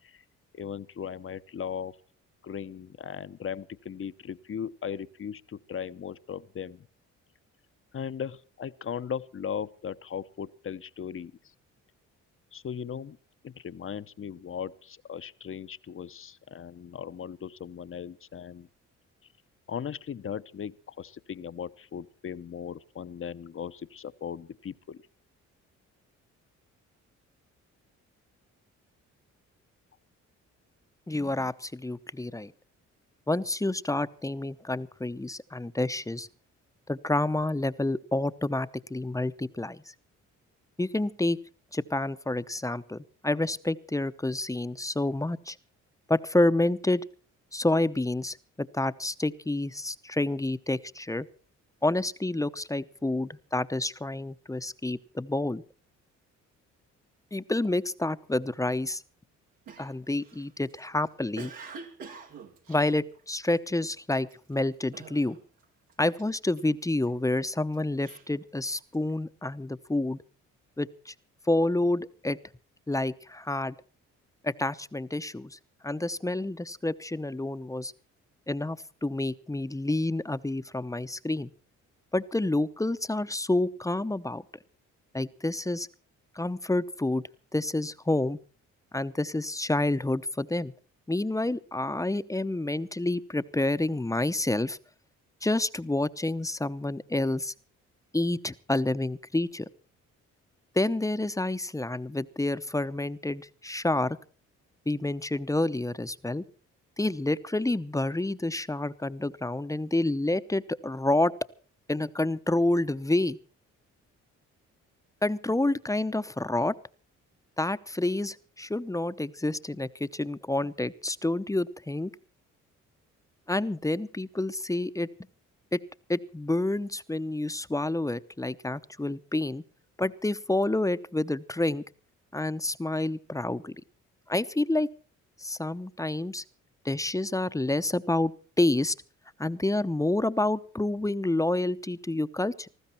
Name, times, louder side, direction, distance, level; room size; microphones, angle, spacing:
voice 1, 0.5-1.9 2.4-6.9 7.9-11.3 12.5-13.2 13.4-18.7 19.7-25.0, left 8 dB, 40° left, 0.8 m, -37 dB
voice 2, 31.1-32.5 33.3-36.3 36.9-39.9 40.8-41.4 41.7-45.6 46.1-47.0 47.5-51.3 51.8-55.6 57.3-59.0 59.8-61.5 62.7-65.4 66.0-70.2 70.8-71.1 71.5-72.4 72.9-73.8 74.4-75.6 75.8-77.9 78.5-81.5 82.1-84.4 85.1-85.9 86.4-87.2 87.5-88.4 88.9-90.7 91.1-94.8 95.4-97.5 98.1-99.7 100.8-104.2 104.9-106.4 107.0-111.3 111.9-113.4 115.2-116.7 117.6-122.1 123.5-125.1 125.7-125.8 126.1-129.6 130.0-131.8 132.3-133.8 134.3-134.9 135.4-136.4 136.8-138.3 138.6-138.9 139.4-142.7, left 2 dB, 10° left, 0.8 m, -28 dB
Cough, 59.7-63.7 64.2-64.5 64.9-65.6 65.9-67.1 67.6-69.1, right 5 dB, 85° right, 2.7 m, -46 dB
19.0 x 14.5 x 4.4 m
supercardioid pair, 65°, 32 cm